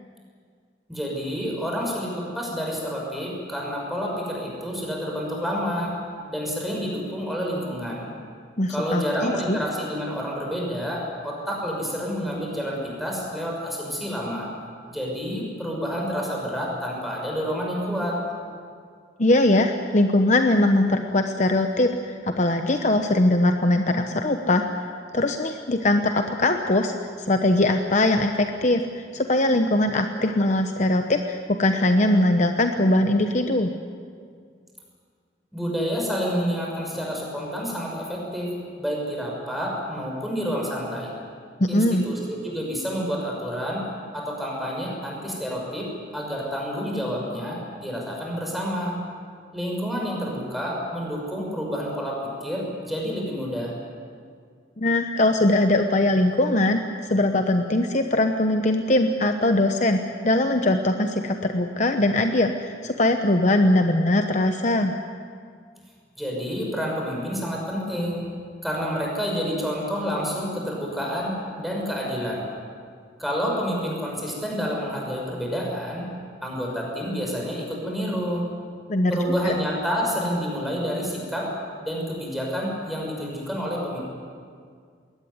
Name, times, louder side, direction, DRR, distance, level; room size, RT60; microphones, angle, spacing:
voice 1, 0.9-6.0 6.3-8.1 8.7-14.5 14.9-18.2 35.5-38.5 38.8-41.1 41.7-43.8 44.1-49.0 49.5-53.7 66.2-68.2 68.6-72.5 73.2-76.1 76.4-78.5 79.1-81.5 81.8-84.0, equal, ahead, -2 dB, 6.2 m, -29 dB
voice 2, 8.6-9.6 19.2-24.6 25.1-33.7 41.6-42.0 54.8-56.8 57.1-64.9 78.9-79.2 79.4-79.5, left 1 dB, 45° left, 6 dB, 1.0 m, -21 dB
21.5 x 18.0 x 9.7 m, 2.1 s
head